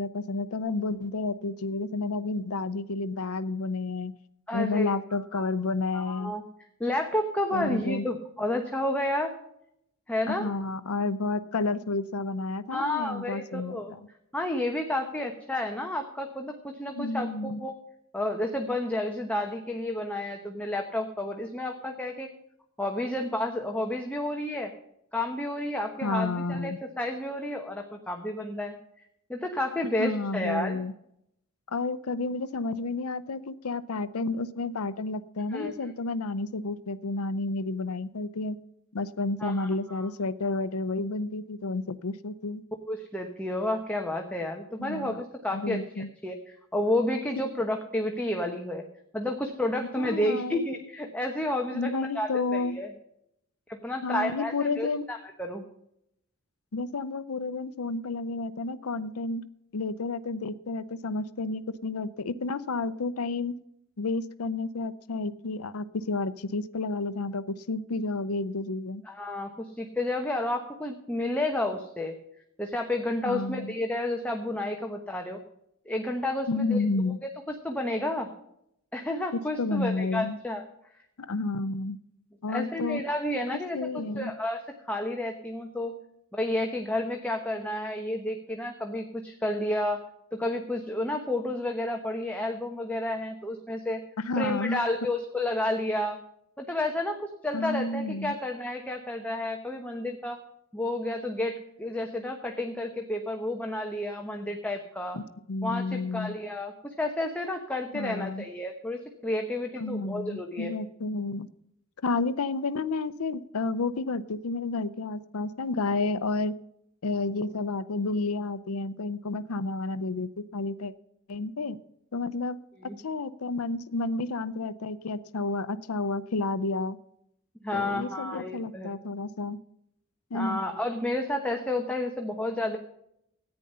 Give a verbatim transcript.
पसंद है, तो मैं बुनते रहती हूँ चीजें। जैसे मैंने अपनी दादी के लिए बैग बुने हैं, मैंने अपना अरे लैपटॉप कवर बुना है। हाँ, लैपटॉप कवर और ये तो बहुत अच्छा होगा यार, है ना। हाँ, और बहुत कलरफुल सा बनाया था हाँ मैंने, वही बहुत सुंदर तो। था। हाँ ये भी काफी अच्छा है ना आपका, मतलब कुछ ना कुछ आपको हम्म। वो अ, जैसे बन जाए। जैसे दादी के लिए बनाया है तुमने लैपटॉप कवर, इसमें आपका क्या है कि हॉबीज एंड पास, हॉबीज भी हो रही है, काम भी हो रही है, आपके हाथ भी चल रहे हैं, हाँ एक्सरसाइज भी हो रही है, और आपका काम भी बन रहा है। ये तो काफी बेस्ट हाँ है यार। वही। और कभी मुझे समझ में नहीं आता कि क्या पैटर्न, उसमें पैटर्न लगते हैं ना ये हम्म। सब, तो मैं नानी से पूछ लेती हूँ, नानी मेरी बुनाई करती है। बचपन से हाँ हमारे लिए सारे हाँ, स्वेटर वेटर वही बनती थी, तो उनसे पूछ लेती हूँ। पूछ लेती हो, वाह क्या बात है यार, तुम्हारी हाँ हॉबीज तो काफी अच्छी बिल्कुल। अच्छी है। और वो भी कि जो प्रोडक्टिविटी वाली है, मतलब कुछ प्रोडक्ट तुम्हें हाँ देगी। ऐसी हॉबीज रखना वही तो। ज्यादा सही है, कि अपना हाँ टाइम ये ऐसे पूरे वेस्ट दिन, ना मैं करूँ। जैसे हम लोग पूरे दिन फोन पे लगे रहते हैं ना, कंटेंट लेते रहते, देखते रहते, समझते नहीं, कुछ नहीं करते। इतना फालतू टाइम वेस्ट करने से अच्छा है कि आप किसी और अच्छी चीज पे लगा लो, जहाँ पे आप कुछ सीख भी जाओगे, एक दो चीजें। हाँ कुछ सीखते जाओगे और आपको कुछ मिलेगा उससे। जैसे आप एक घंटा उसमें हाँ। दे रहे हो, जैसे आप बुनाई का बता रहे हो, एक घंटा अगर उसमें हम्म दे हम्म, दोगे तो कुछ तो बनेगा। है ना, कुछ कुछ तो तो बनेगा बनेगा ही। अच्छा। हाँ और ऐसे तो मेरा भी है ना, कि बस जैसे यही है। कुछ अ, ऐसे खाली रहती हूँ तो वही है कि घर में क्या करना है ये देख के ना, कभी कुछ कर लिया, तो कभी कुछ ना फोटोज वगैरह पड़ी है, एल्बम वगैरह है, तो उसमें से फ्रेम में हाँ डाल के उसको लगा लिया। मतलब ऐसा ना कुछ चलता रहता है कि हाँ क्या करना है क्या करना है। कभी मंदिर का वो हो गया तो गेट, जैसे ना कटिंग करके पेपर वो बना लिया मंदिर टाइप का, वहां चिपका हम्म, लिया। कुछ ऐसे ऐसे ना करते रहना हाँ चाहिए, थोड़ी सी क्रिएटिविटी हाँ, तो बहुत जरूरी है। वो तो है। खाली टाइम पे ना मैं ऐसे अ, वो भी करती हूँ कि मेरे घर के आसपास ना गाय और अ, ये सब आते हैं, बिल्लियाँ आती हैं, तो इनको मैं खाना वाना दे देती हूँ खाली टाइम पे। तो मतलब हम्म। अच्छा रहता है, मन मन भी शांत रहता है कि अच्छा हुआ, अच्छा हुआ खिला दिया। तो हाँ ये सब भी हाँ ये अच्छा तो लगता है। है थोड़ा सा, है ना। हाँ और मेरे साथ ऐसे होता है, जैसे बहुत ज्यादा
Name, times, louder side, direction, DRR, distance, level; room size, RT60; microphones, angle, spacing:
voice 1, 0.0-4.1 4.5-6.3 7.5-8.0 10.3-14.0 17.0-17.6 26.0-26.8 30.0-30.9 31.7-38.6 38.9-42.6 44.8-45.2 45.5-46.1 50.0-50.6 51.7-52.8 54.0-55.1 56.7-59.4 59.7-63.6 64.0-69.0 73.3-73.7 76.5-77.2 79.6-80.4 81.3-82.0 82.4-83.0 83.5-84.3 94.2-94.8 97.5-98.4 105.1-105.2 105.5-106.4 107.9-108.4 109.8-111.5 112.0-116.5 117.0-120.9 121.3-121.8 122.1-122.6 122.8-127.0 127.7-129.6 130.3-130.6, left 3 dB, 90° left, 15 dB, 0.6 m, -31 dB
voice 2, 4.5-4.9 5.3-5.4 5.9-6.4 6.8-9.3 10.1-10.6 12.7-13.9 14.3-17.7 18.1-22.3 22.8-24.7 25.1-28.8 29.3-30.8 35.5-35.7 39.4-40.1 42.8-48.8 49.1-52.9 53.7-55.7 69.0-72.1 72.6-75.4 75.9-76.8 77.2-78.3 78.9-80.6 82.5-83.8 84.2-84.6 84.9-86.0 86.3-90.0 90.3-94.0 94.4-96.2 96.6-100.4 100.7-105.2 105.6-110.7 122.8-123.0 127.6-128.9 130.3-132.8, left 1 dB, 5° left, 2 dB, 1.0 m, -31 dB
14.0 x 9.7 x 5.5 m, 0.77 s
head